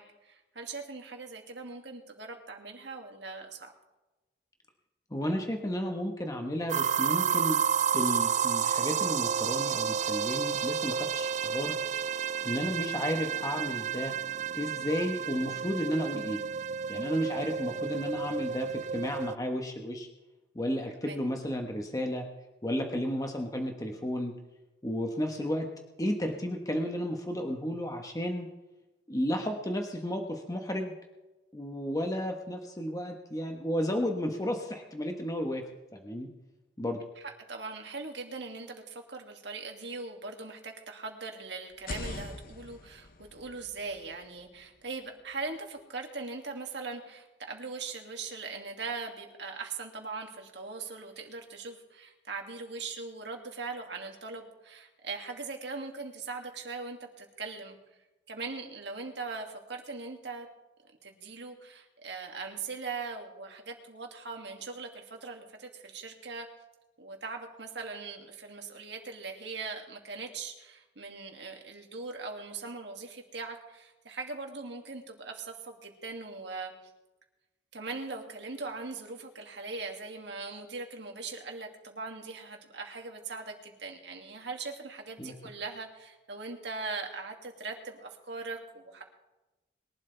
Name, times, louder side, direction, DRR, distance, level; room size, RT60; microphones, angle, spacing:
voice 1, 0.0-3.7 21.0-21.2 37.5-57.8 58.3-60.5 61.0-66.5 67.0-76.7 77.7-89.0, right 4 dB, 70° right, 2 dB, 2.4 m, -40 dB
voice 2, 5.1-7.6 7.9-11.8 12.4-14.1 14.5-16.4 16.9-20.1 20.5-22.3 22.6-24.3 24.8-25.7 26.0-28.5 29.1-30.9 31.5-35.6 35.9-36.3 36.8-37.0 85.2-85.3, equal, 20° left, 3 dB, 1.3 m, -32 dB
sound 1, 6.7-19.3, right 7 dB, 40° right, 0.3 m, -31 dB
sound 2, 41.7-45.5, left 2 dB, 55° left, 1.0 m, -44 dB
22.0 x 12.0 x 3.4 m, 1.1 s
head